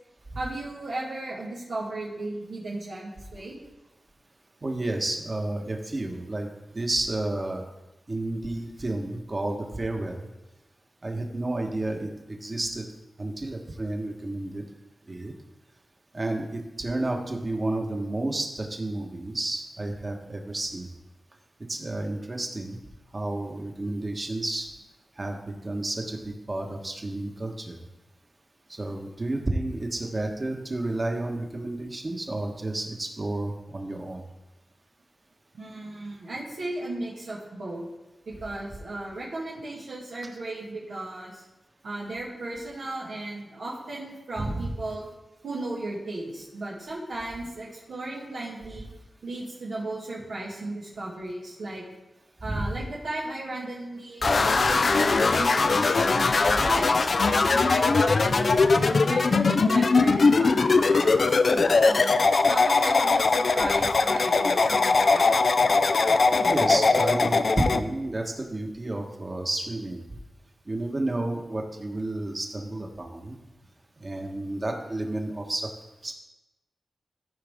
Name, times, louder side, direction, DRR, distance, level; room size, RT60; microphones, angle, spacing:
voice 1, 0.4-3.6 35.5-37.9 38.3-41.4 41.8-45.1 45.4-48.9 49.2-51.8 52.4-58.6 58.9-62.1 62.5-65.4, right 2 dB, 90° right, -7 dB, 2.1 m, -35 dB
voice 2, 4.6-7.6 8.1-10.3 11.0-12.1 12.4-12.8 13.2-14.6 15.1-15.3 16.1-20.9 21.7-22.8 23.1-24.7 25.2-27.8 28.7-34.2 44.4-44.7 52.4-52.7 54.2-54.3 66.4-70.0 70.7-73.4 74.0-75.7 76.0-76.1, right 2 dB, 40° right, 2 dB, 1.5 m, -31 dB
sound 1, 54.2-67.8, left 4 dB, 60° left, 0.5 m, -21 dB
14.5 x 4.9 x 3.7 m, 1.0 s
cardioid pair, 60°, 0 cm